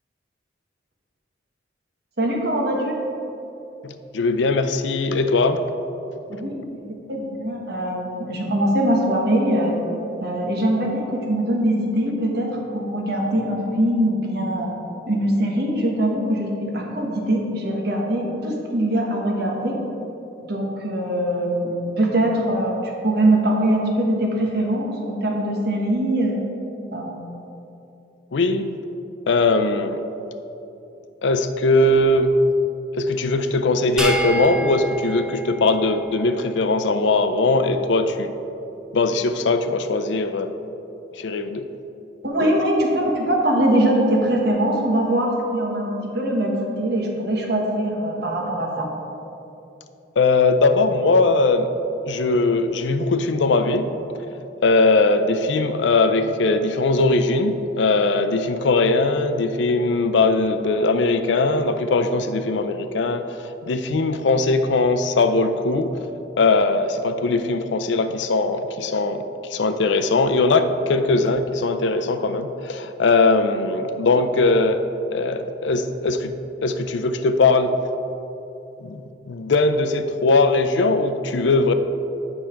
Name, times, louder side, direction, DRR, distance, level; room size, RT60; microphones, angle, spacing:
voice 1, 2.2-2.9 6.3-6.5 7.1-9.7 10.2-12.5 12.7-14.7 15.1-19.8 20.4-26.4 26.9-27.2 42.2-48.9, right 1 dB, 55° right, -1 dB, 1.3 m, -22 dB
voice 2, 3.8-5.6 28.3-28.7 29.3-30.0 31.2-32.3 33.0-38.3 38.9-40.5 41.1-41.7 42.4-42.5 50.2-51.7 52.1-53.9 54.6-65.9 66.4-69.2 69.5-74.8 75.1-76.3 76.6-77.7 78.8-81.7, left 3 dB, 75° left, 9 dB, 0.5 m, -20 dB
sound 1, 34.0-36.5, right 2 dB, 5° right, 0.7 m, -28 dB
8.6 x 5.7 x 4.5 m, 2.9 s
head